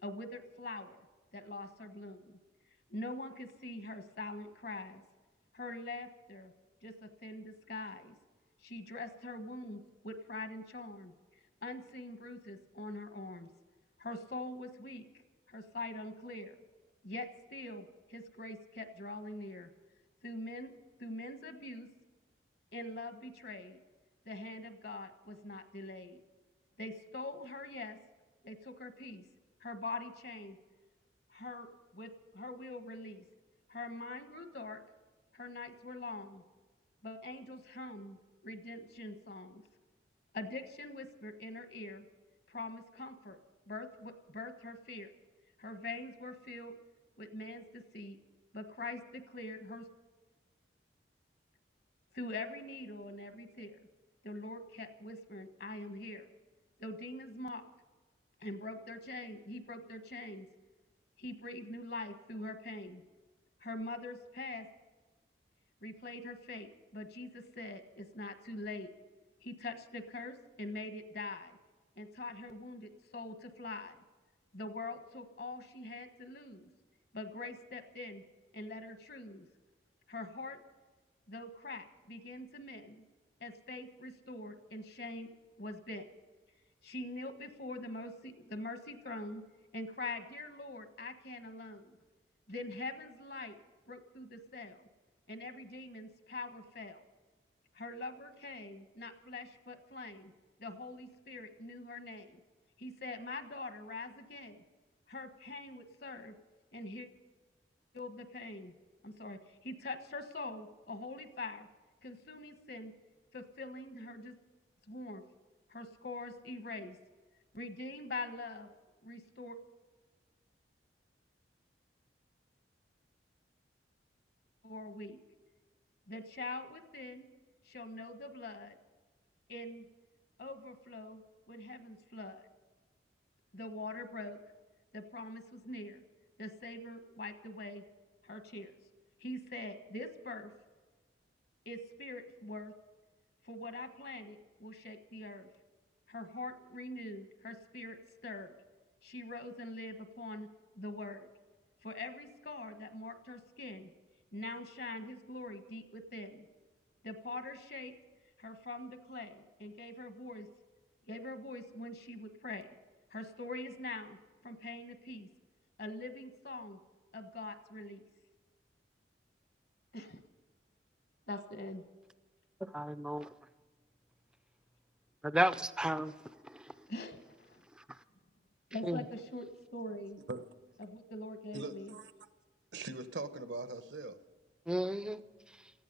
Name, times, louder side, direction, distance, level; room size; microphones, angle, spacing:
voice 1, 0.0-1.0 1.3-2.4 2.9-5.0 5.5-6.5 6.8-8.1 8.6-11.1 11.6-13.5 14.0-15.0 15.5-16.6 17.0-19.7 20.2-20.7 21.0-21.9 22.7-23.8 24.2-26.2 26.8-28.0 28.4-29.2 29.6-30.6 31.3-33.2 33.7-34.8 35.3-36.4 37.0-38.2 38.4-39.6 40.3-42.1 42.5-43.4 43.7-45.1 45.6-46.8 47.2-48.2 48.5-49.9 52.1-53.9 54.2-56.3 56.8-57.6 58.4-60.5 61.2-63.0 63.6-64.7 65.8-68.9 69.4-71.6 72.0-74.0 74.5-76.7 77.1-78.2 78.5-79.5 80.1-80.6 81.3-83.0 83.4-85.3 85.6-86.0 86.8-89.4 89.7-92.0 92.5-93.6 93.9-94.9 95.3-97.0 97.7-100.3 100.6-102.4 102.8-104.6 105.1-106.3 106.7-107.1 107.9-108.7 109.0-111.7 112.0-112.9 113.3-114.4 114.9-115.2 115.7-117.0 117.5-118.7 119.0-119.6 124.6-125.2 126.1-127.3 127.6-128.8 129.5-129.9 130.4-131.2 131.5-132.5 133.5-134.4 134.9-136.0 136.4-137.8 138.2-138.7 139.2-140.5 141.6-142.7 143.4-145.5 146.1-148.5 149.0-150.5 150.7-151.3 151.8-153.9 154.3-156.5 157.0-157.9 158.4-160.5 161.1-162.7 163.1-165.3 165.8-166.8 167.1-168.0 169.9-170.2 171.3-171.8 176.9-177.6 178.7-180.2 180.8-181.9, left 2 dB, 55° left, 1.4 m, -44 dB
voice 2, 172.7-173.3 175.2-176.1 178.9-179.0 184.7-185.2, right 1 dB, 5° right, 0.4 m, -32 dB
voice 3, 181.5-182.0 182.7-184.2, right 3 dB, 80° right, 1.1 m, -41 dB
19.0 x 14.0 x 5.4 m
head